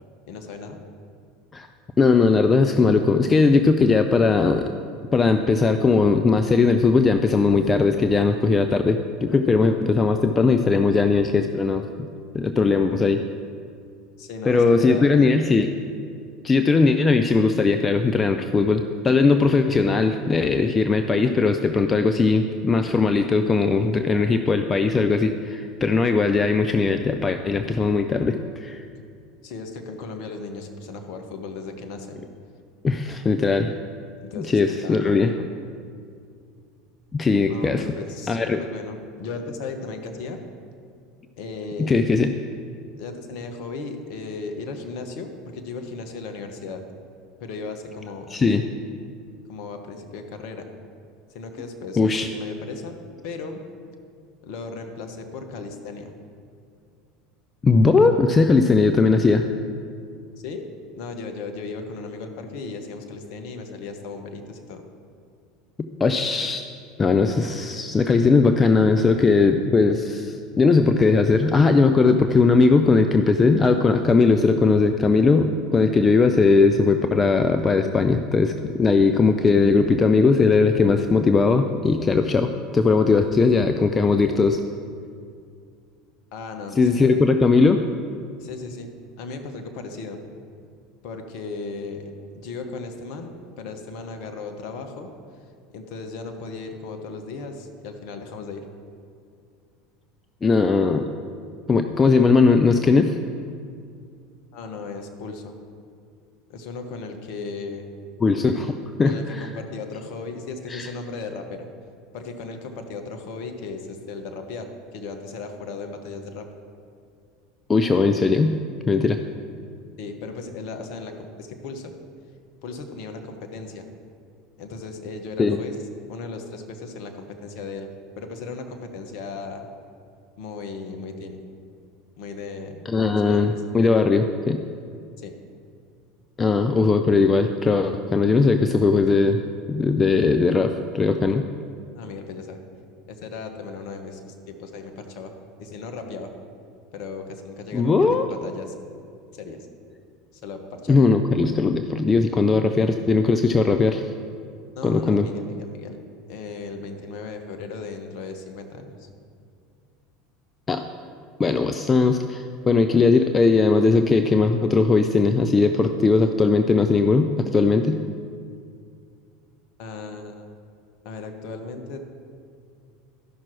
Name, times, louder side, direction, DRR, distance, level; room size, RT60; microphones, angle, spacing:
voice 1, 0.3-0.8 14.2-15.3 29.4-32.2 34.2-35.3 37.5-40.4 41.4-41.9 43.0-46.8 47.4-48.5 49.5-50.7 51.3-53.0 53.2-53.6 54.4-56.1 60.4-60.7 61.0-64.8 86.3-87.2 88.4-88.9 89.2-90.2 91.0-95.1 95.7-98.6 104.5-105.6 106.5-107.9 109.0-111.7 112.1-116.4 120.0-121.9 122.6-123.9 124.6-125.8 126.1-127.9 128.2-129.7 130.4-131.4 132.2-133.4 135.2-135.4 141.9-142.6 143.1-146.3 146.9-148.7 149.3-149.7 150.3-151.1 154.7-156.0 156.3-159.1 169.8-170.4 171.0-172.0, left 4 dB, 60° left, 5 dB, 1.0 m, -36 dB
voice 2, 2.0-4.7 5.1-11.9 12.3-13.2 14.5-15.7 16.4-28.8 32.8-33.7 34.4-35.3 37.1-37.8 38.3-38.6 41.8-42.3 48.3-48.6 52.0-52.3 57.6-59.5 66.0-66.6 67.0-84.6 86.8-87.8 100.4-101.1 101.7-103.2 108.2-108.7 109.0-109.5 110.7-110.9 117.7-118.6 118.9-119.2 125.4-125.6 132.9-134.6 136.4-139.4 139.7-141.4 147.7-148.3 150.9-154.0 154.8-155.3 160.7-160.8 161.4-168.0, left 4 dB, 25° left, 7 dB, 0.4 m, -19 dB
12.5 x 6.0 x 4.5 m, 2.3 s
hypercardioid pair, 75°, 0 cm